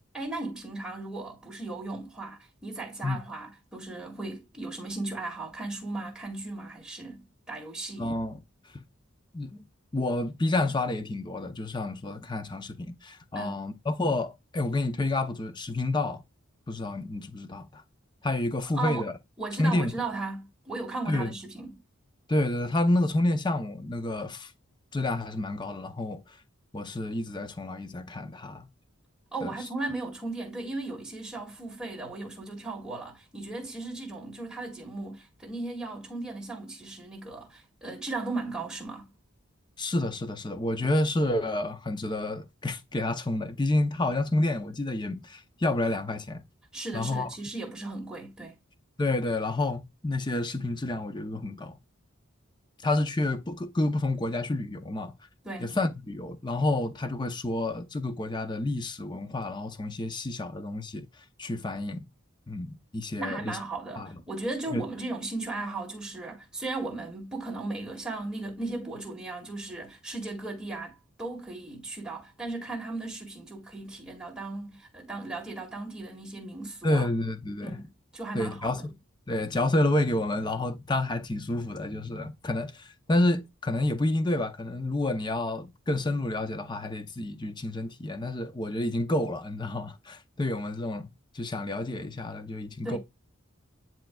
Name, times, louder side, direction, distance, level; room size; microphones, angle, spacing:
voice 1, 0.1-8.1 13.3-13.6 18.7-19.1 19.4-21.8 29.3-39.1 46.7-48.6 55.4-55.7 63.2-77.1 77.6-78.8 92.8-93.0, right 2 dB, 5° right, 2.2 m, -36 dB
voice 2, 8.0-8.4 8.7-8.8 9.3-9.6 9.9-16.2 16.7-17.8 18.2-19.1 19.6-19.9 21.1-21.3 22.3-24.5 24.9-26.4 26.7-28.7 29.4-29.5 39.8-46.4 46.9-47.3 49.0-51.8 52.8-55.1 55.6-61.1 61.4-62.0 62.5-63.6 64.0-64.2 64.7-64.8 76.8-77.8 78.3-78.9 79.3-93.0, left 2 dB, 20° left, 0.6 m, -29 dB
10.0 x 4.4 x 2.3 m
head